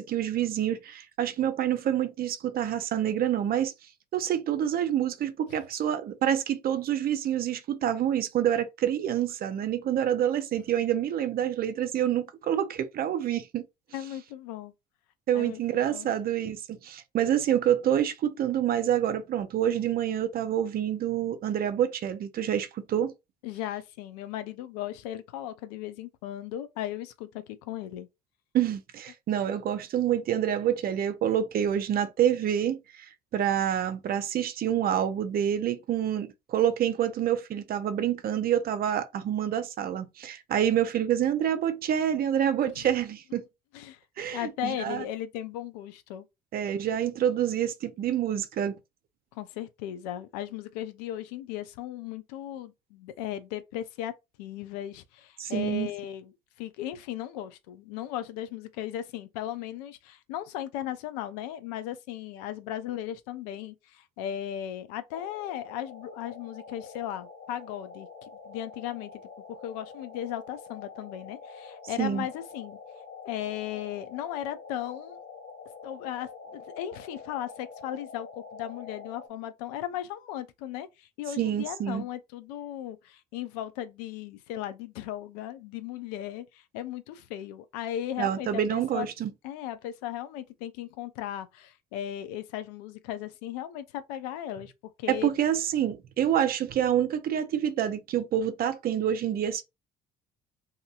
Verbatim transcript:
que os vizinhos... Acho que meu pai não foi muito de escutar Raça Negra, não, mas eu sei todas as músicas porque a pessoa... Parece que todos os vizinhos escutavam isso quando eu era criança, né? Nem quando eu era adolescente. E eu ainda me lembro das letras e eu nunca coloquei para ouvir. É muito bom. É, é muito, muito engraçado bom. Isso. Mas assim, o que eu tô escutando mais agora, pronto, hoje de manhã eu tava ouvindo Andrea Bocelli. Tu já escutou? Já, sim. Meu marido gosta, ele coloca de vez em quando, aí eu escuto aqui com ele. Não, eu gosto muito de Andrea Bocelli. Aí eu coloquei hoje na T V para para assistir um álbum dele com coloquei enquanto meu filho estava brincando e eu estava arrumando a sala. Aí meu filho dizia Andrea Bocelli, Andrea Bocelli. Até já, ele, ele tem bom gosto. É, já introduzi esse tipo de música. Com certeza. As músicas de hoje em dia são muito é, depreciativas. Sim, é, sim. Fica, enfim, não gosto. Não gosto das músicas, assim, pelo menos, não só internacional, né? Mas, assim, as brasileiras também. É, até as, as músicas, sei lá, pagode, que, de antigamente, tipo, porque eu gosto muito de Exalta Samba também, né? Era sim. mais assim, é, não era tão... enfim, falar sexualizar o corpo da mulher de uma forma tão... Era mais romântico, né? E hoje sim, em dia sim. não, é tudo em volta de, sei lá, de droga, de mulher, é muito feio. Aí realmente... Eu também não pessoa, gosto. É, a pessoa realmente tem que encontrar é, essas músicas assim, realmente se apegar a elas, porque... É porque, assim, eu acho que a única criatividade que o povo tá tendo hoje em dia é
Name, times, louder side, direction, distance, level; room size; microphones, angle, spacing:
voice 1, 0.0-3.7 4.1-13.6 15.3-23.1 28.5-33.1 33.3-43.4 44.2-45.0 46.5-48.8 55.4-55.9 72.0-72.2 81.4-82.0 88.2-89.3 95.1-99.6, right 10 dB, 50° right, 0.5 m, -27 dB
voice 2, 13.9-14.7 15.3-15.6 15.9-16.1 23.4-28.1 42.7-42.9 43.7-44.0 44.3-46.3 49.3-54.1 54.4-69.2 69.6-72.8 73.2-75.2 75.8-89.1 89.4-94.7 95.0-95.3, left 11 dB, 80° left, 0.4 m, -36 dB
sound 1, 65.1-79.3, left 5 dB, 60° left, 1.7 m, -46 dB
2.8 x 2.6 x 2.3 m
hypercardioid pair, 55°, 20 cm